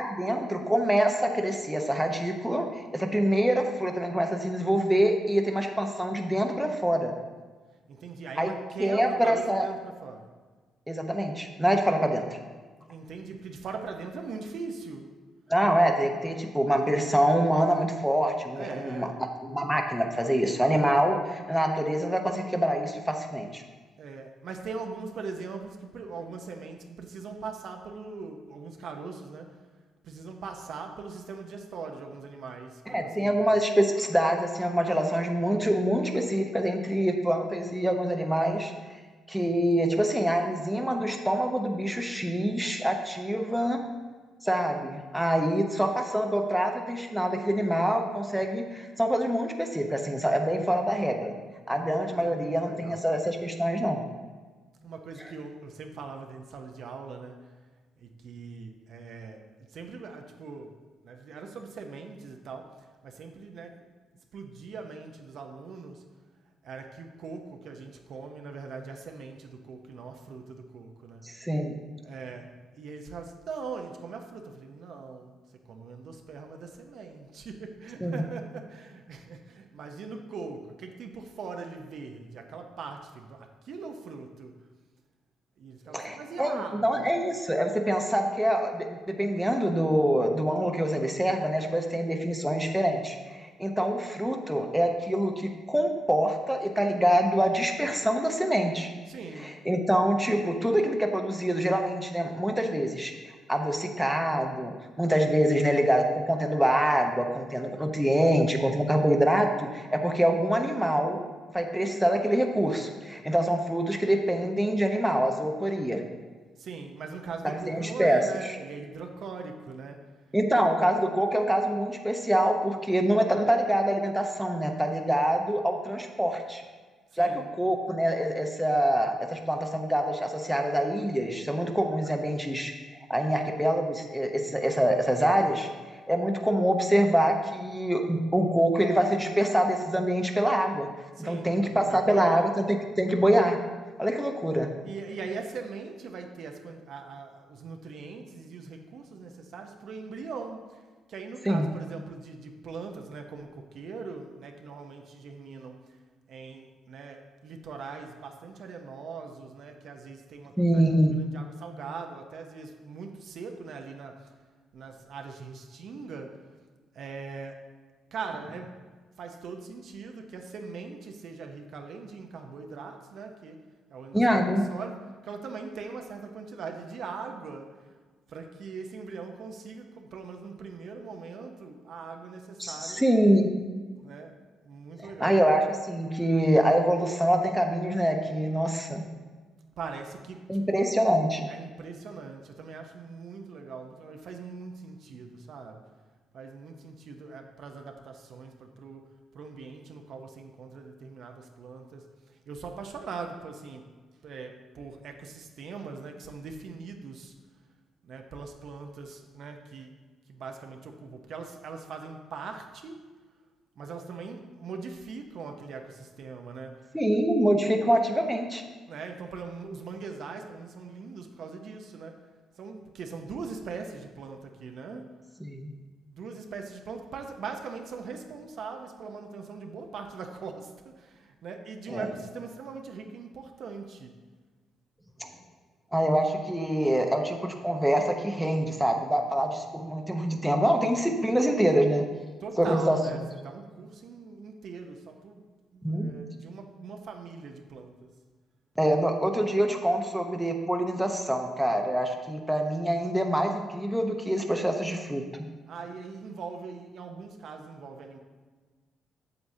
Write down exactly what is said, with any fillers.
Dentro começa a crescer essa radícula, essa primeira folha também começa a se desenvolver e tem uma expansão de dentro para fora. Entendi. Aí, aí quebra essa... dentro pra fora. Exatamente. Não é de fora para dentro. Entendi, porque de fora para dentro é muito difícil. Não, é, tem que ter tipo, uma versão humana muito forte, é. uma, uma máquina para fazer isso. O animal, na natureza, não vai conseguir quebrar isso facilmente. É, mas tem alguns, por exemplo, que, algumas sementes que precisam passar pelo... alguns caroços, né? Precisam passar pelo sistema digestório de alguns animais. É, tem algumas especificidades, assim, algumas relações muito, muito específicas entre plantas e alguns animais que, tipo assim, a enzima do estômago do bicho X ativa... sabe? Aí, só passando pelo trato intestinal daquele animal, consegue... São coisas muito específicas, assim, é bem fora da regra. A grande maioria não tem essa, essas questões, não. Uma coisa que eu, eu sempre falava dentro de sala de aula, né? E que é, sempre, tipo, né, era sobre sementes e tal, mas sempre, né, explodia a mente dos alunos, era que o coco que a gente come, na verdade, é a semente do coco e não a fruta do coco, né? Sim. É, e eles falavam assim, não, a gente come a fruta. Eu falei, não, você come o endosperma da semente. Imagina o coco, o que, que tem por fora ali verde? Aquela parte, aquilo é o fruto. E eles ficavam assim, é, então é isso, é você pensar que é, dependendo do, do ângulo que você observa, né, as coisas têm definições diferentes. Então o fruto é aquilo que comporta e está ligado à dispersão da semente. Sim. Então, tipo, tudo aquilo que é produzido, geralmente, né, muitas vezes adocicado, muitas vezes, né, ligado, contendo água, contendo nutriente, contendo carboidrato, é porque algum animal vai precisar daquele recurso. Então, são frutos que dependem de animal, a zoocoria. Sim, mas no caso do coco, espécies. Né, ele é hidrocórico, né? Então, o caso do coco é um caso muito especial, porque não está tá ligado à alimentação, né? Está ligado ao transporte. Já que o coco, né, essa, essas plantas são ligadas, associadas a ilhas, são muito comuns em ambientes, em arquipélagos, essa, essa, essas áreas, é muito comum observar que o coco ele vai se dispersar desses ambientes pela água. Sim. Então tem que passar pela água, então tem que, tem que boiar. Olha que loucura. E, e aí a semente vai ter as, a, a, os nutrientes e os recursos necessários para o embrião. Que aí no Sim. caso, por exemplo, de, de plantas, né, como o coqueiro, né, que normalmente germinam em, né, litorais bastante arenosos, né, que às vezes tem uma quantidade de água salgada, até às vezes muito seco, né, ali na, nas áreas de restinga, é, cara, né, faz todo sentido que a semente seja rica, além de em carboidratos, né, que é o sólido, que ela também tem uma certa quantidade de água para que esse embrião consiga, pelo menos no primeiro momento, a água necessária. Sim. Né? Muito legal. Aí eu acho assim que a evolução ela tem caminhos, né, que, nossa... Parece que... Impressionante. É impressionante. Eu também acho muito legal. E faz muito sentido, sabe? Faz muito sentido é, para as adaptações, para o ambiente no qual você encontra determinadas plantas. Eu sou apaixonado por, assim, é, por ecossistemas, né, que são definidos, né, pelas plantas, né, que, que basicamente ocupam. Porque elas, elas fazem parte... Mas elas também modificam aquele ecossistema, né? Sim, modificam ativamente. Né? Então, por exemplo, os manguezais, para mim, são lindos por causa disso, né? São, que são duas espécies de planta aqui, né? Sim. Duas espécies de planta que basicamente são responsáveis pela manutenção de boa parte da costa, né? E de um é. ecossistema extremamente rico e importante. Ah, eu acho que é o tipo de conversa que rende, sabe? Dá pra falar disso por muito, muito tempo. Não, tem disciplinas inteiras, né? Total, né? De uma, uma família de plantas. É, outro dia eu te conto sobre polinização, cara. Eu acho que pra mim ainda é mais incrível do que esses processos de fruto. Ah, e aí envolve, em alguns casos envolve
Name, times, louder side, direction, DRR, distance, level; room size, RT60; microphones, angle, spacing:
voice 1, 0.0-7.1 8.4-8.5 8.8-9.7 10.9-12.4 15.5-23.6 32.9-38.7 39.3-43.8 44.4-51.3 51.7-54.1 71.2-71.8 78.0-78.2 85.9-98.9 99.4-103.1 103.5-111.3 111.5-116.1 117.4-118.2 120.3-126.6 127.2-132.7 133.1-135.7 136.1-140.9 141.2-143.6 144.0-144.7 151.5-151.7 160.6-161.2 174.1-174.7 182.6-183.5 185.0-185.6 185.9-189.1 190.5-191.5 216.9-218.6 225.4-225.7 231.9-232.1 235.2-235.3 235.9-242.1 242.6-243.0 245.8-246.1 248.8-255.5, right 1 dB, 5° right, 3 dB, 0.8 m, -25 dB
voice 2, 7.9-10.3 12.9-15.1 18.6-19.2 24.0-29.6 30.0-33.5 51.7-53.1 54.8-57.6 58.0-59.4 59.7-60.7 61.0-63.9 64.3-66.0 66.6-71.2 72.0-75.4 75.6-84.6 85.6-87.1 99.1-99.5 116.6-120.1 127.1-127.5 141.2-142.6 144.8-150.8 151.1-156.0 156.3-164.3 164.7-166.4 166.9-167.6 168.1-168.8 169.2-173.6 173.9-177.9 178.3-183.0 184.0-185.4 189.8-190.4 191.5-195.8 196.3-203.9 204.2-207.3 208.0-209.9 210.3-213.0 213.8-217.0 218.9-222.3 222.5-225.1 226.1-234.1 242.4-245.4 245.7-248.1 255.7-258.2, right 5 dB, 65° right, 4 dB, 0.7 m, -41 dB
7.9 x 7.0 x 2.7 m, 1.4 s
cardioid pair, 90°, 0 cm